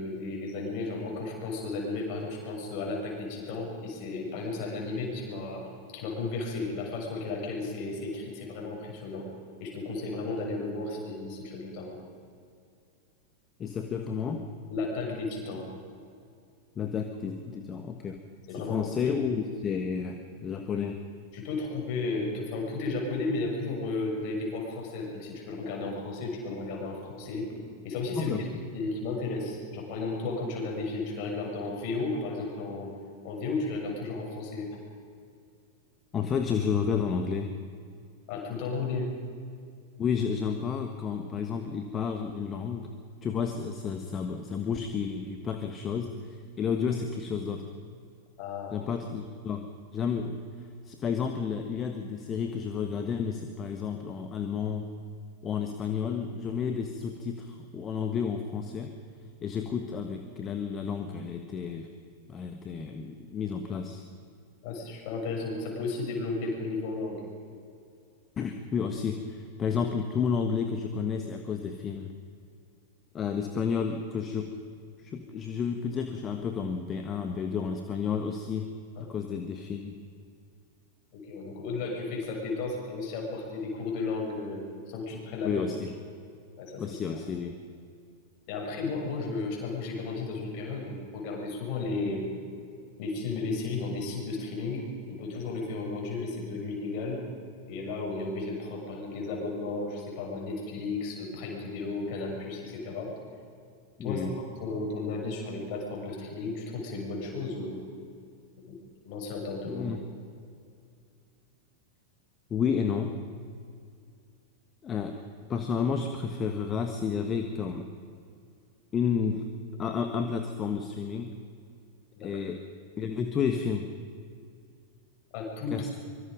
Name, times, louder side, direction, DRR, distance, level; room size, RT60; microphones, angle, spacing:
voice 1, 0.0-5.6 5.9-9.3 9.6-12.0 14.7-15.7 18.5-19.1 21.3-28.5 28.7-32.9 33.2-34.7 38.3-39.1 48.4-48.8 64.6-67.2 79.0-79.1 81.1-85.6 86.6-87.0 88.5-92.3 93.0-97.2 97.7-103.1 104.0-104.3 104.6-107.9 108.6-108.8 109.0-109.8 122.1-122.3 125.3-125.9, left 3 dB, 45° left, 0 dB, 6.8 m, -34 dB
voice 2, 13.6-14.4 16.7-18.2 18.5-21.0 28.2-28.6 36.1-37.5 40.0-42.9 43.2-47.7 48.7-49.7 49.9-54.9 55.4-58.9 59.4-61.9 62.3-64.0 68.4-72.1 73.1-74.5 75.0-78.7 79.0-80.0 85.4-85.9 86.8-87.5 104.0-104.4 109.6-110.0 112.5-113.2 114.8-115.2 115.5-117.9 118.9-119.5 119.8-121.4 122.2-122.6 123.0-123.9 125.7-125.9, left 6 dB, 25° left, 5 dB, 1.5 m, -31 dB
24.5 x 23.0 x 5.2 m, 2.3 s
figure-of-eight pair, 90°, 0 cm